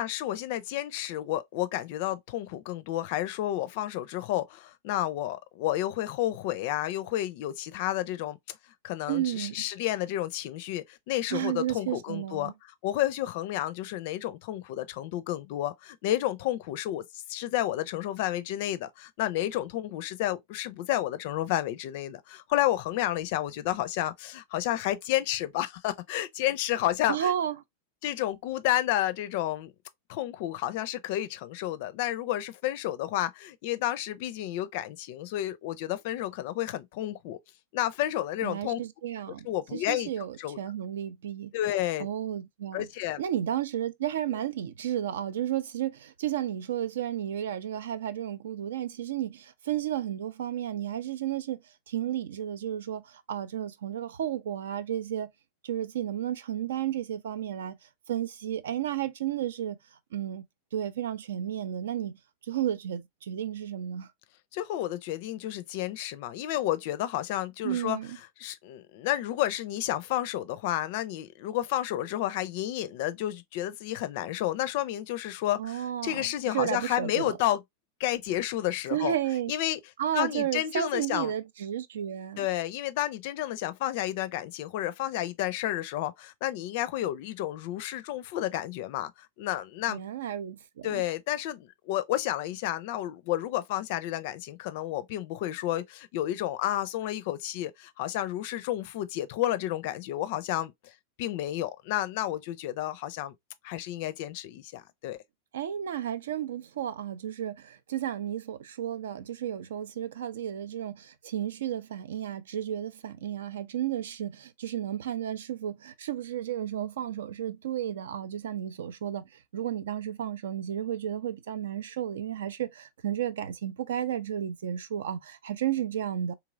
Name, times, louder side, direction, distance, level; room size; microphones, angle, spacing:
voice 1, 0.0-8.4 8.8-12.5 12.8-27.3 28.0-29.7 30.1-37.4 37.7-38.8 39.5-40.1 40.4-40.6 41.5-42.1 42.7-43.2 64.5-68.0 68.4-77.6 78.0-79.1 79.5-79.8 80.1-81.3 82.4-90.0 90.8-100.9 101.2-103.3 103.6-105.2, left 13 dB, 50° left, 0.4 m, -31 dB
voice 2, 9.1-9.7 11.3-12.5 27.1-27.6 38.4-41.5 42.0-42.9 43.2-51.6 51.9-55.3 55.6-57.8 58.1-59.8 60.1-60.4 60.7-62.2 62.5-64.1 67.6-68.2 75.6-77.3 78.9-79.5 80.0-82.5 89.9-91.0 105.5-126.3, right 11 dB, 60° right, 0.4 m, -32 dB
3.8 x 2.9 x 2.4 m
figure-of-eight pair, 90°, 0 cm